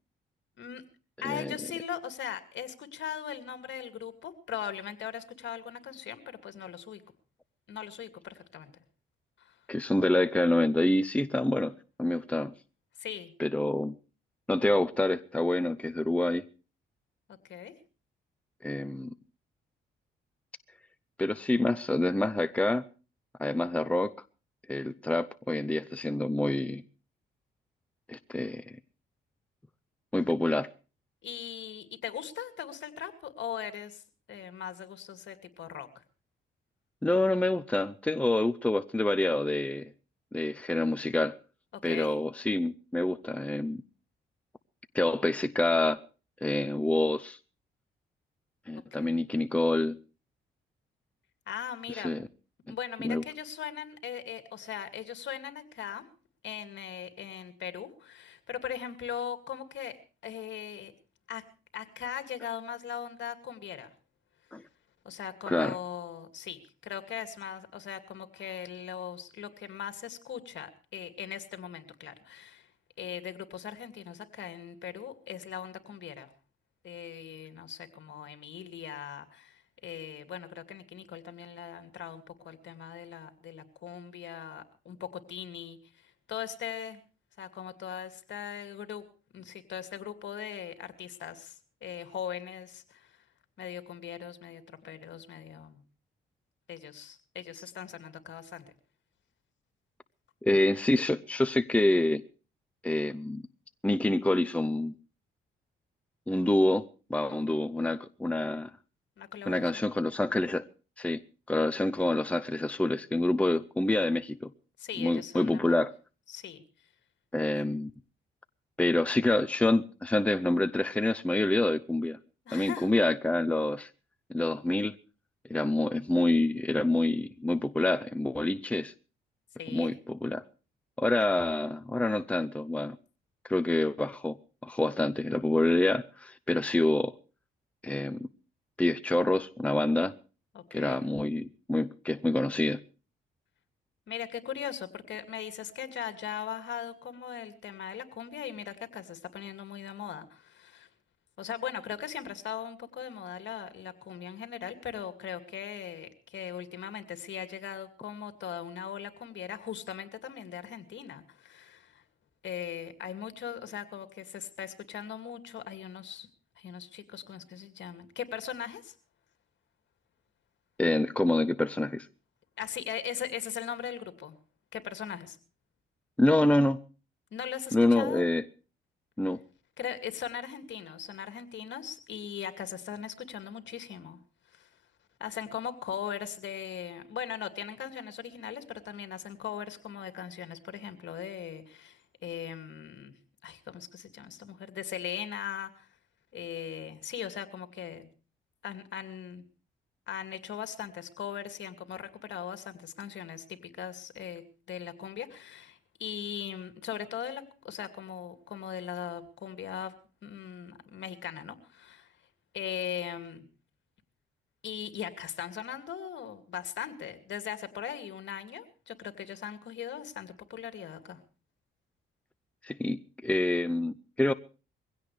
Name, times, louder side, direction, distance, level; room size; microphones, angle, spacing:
voice 1, 1.2-7.0 7.7-8.7 9.4-9.6 13.0-13.3 17.5-17.7 31.2-34.0 34.3-35.9 41.8-42.1 48.9-49.3 51.5-52.2 52.7-56.1 56.4-60.0 60.2-60.9 61.3-61.5 61.7-63.9 65.0-72.7 73.0-76.3 76.8-87.0 87.4-89.0 89.3-93.2 93.6-95.8 96.7-98.6 107.3-107.6 109.2-109.9 114.8-115.8 116.3-116.6 122.5-122.9 129.6-129.9 140.5-141.0 144.1-150.9 151.4-162.0 162.4-166.3 166.6-168.9 172.6-174.4 174.7-175.4 177.3-178.3 179.8-184.2 184.5-184.7 185.2-193.1 193.4-195.9 196.3-198.1 198.6-199.4 200.1-209.9 210.2-212.1 212.5-213.4 214.6-221.2, left 9 dB, 65° left, 2.4 m, -39 dB
voice 2, 9.7-11.7 12.0-12.5 13.4-13.9 14.5-16.4 18.6-19.1 21.2-22.8 23.4-24.1 24.7-26.8 28.1-28.6 30.1-30.7 37.0-39.9 40.3-41.3 41.8-43.8 44.9-46.0 46.4-47.4 48.7-50.0 51.9-52.3 52.7-52.8 53.0-53.2 64.5-64.6 65.5-65.7 100.4-102.2 102.8-103.4 103.8-105.0 106.3-108.7 109.5-110.7 111.0-111.2 111.5-114.5 115.0-115.9 117.3-117.9 118.8-122.2 122.5-123.9 124.3-125.0 125.5-128.9 129.7-130.4 131.0-133.0 133.5-134.4 134.6-137.1 137.8-138.3 138.8-140.1 140.7-142.8 170.8-172.1 176.2-176.8 177.7-178.4 179.2-179.4 222.6-224.3, left 2 dB, 5° left, 0.7 m, -27 dB
22.0 x 16.5 x 3.3 m
cardioid pair, 90°, 20 cm